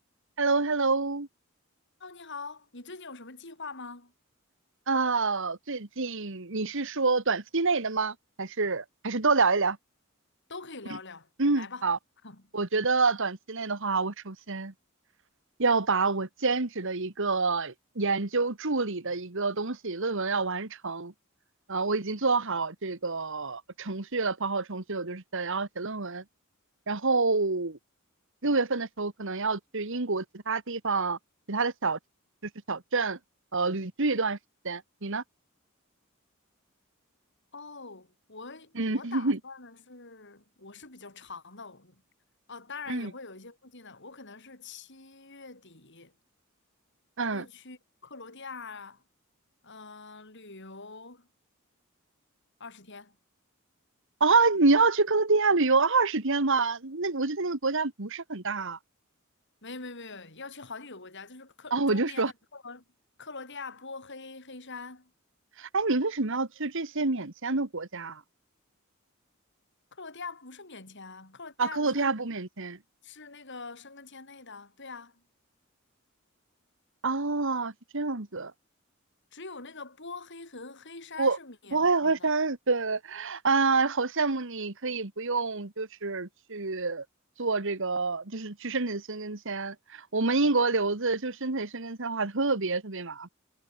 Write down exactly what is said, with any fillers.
h e l l o h e l l o 哦，你好，你最近有什么计划吗？啊，最近你是说短期内的吗？还是还是多聊一聊？都可以聊聊，来嗯，吧。好，我觉得短期内的话，我首先要把我兼职的一个研究助理的一个东西论文要完成。啊、我已经做好这个程序了，跑好程序了，我就是在要写论文。然后六月份的时候，可能要去英国其他地方、其他的小就是小镇，呃，旅居一段时间。你呢？哦，我嗯 我打算的是，我是比较长的，哦，当然也嗯会有一些附近的，我可能是七月底会嗯去克罗地亚，嗯、旅游二十天。哦，你要去克罗地亚旅游二十天吗？那我觉得那个国家不是很大没有没有没有，要去好几个国家，就是克啊。我就说，中间的克罗克罗地亚波黑黑山。哎，你为什么要去这些免签的国家啊？克罗地亚不是免签啊，克罗地啊，克罗地亚不亚是免签。是那个申根签内的，对啊，哦，是这样子。只有那个波黑和黑山我是免我也会签的。山，对啊，好羡慕你可以不用就是去做这个，就是去申请申根签。我们英国留子就申请申根签的话，特别特别麻烦。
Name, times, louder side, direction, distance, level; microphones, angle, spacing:
voice 1, 0.4-1.3 4.9-9.8 11.4-12.0 12.5-14.7 15.6-21.1 21.7-26.2 26.9-27.8 28.4-31.2 31.5-32.0 32.4-33.2 33.5-34.4 34.6-35.2 38.8-39.4 42.9-43.1 47.2-47.5 54.2-58.8 61.7-62.3 65.6-68.2 71.6-72.8 77.0-78.5 81.2-81.4 81.7-87.0 87.4-93.3, right 3 dB, 65° right, 1.8 m, -27 dB
voice 2, 2.0-4.1 10.5-11.3 11.6-11.9 12.2-12.4 37.5-42.0 42.5-46.1 47.3-49.0 49.6-51.3 52.6-53.2 59.6-62.8 63.2-65.1 69.9-72.1 73.0-75.2 79.3-82.3, left 4 dB, 60° left, 7.8 m, -44 dB
head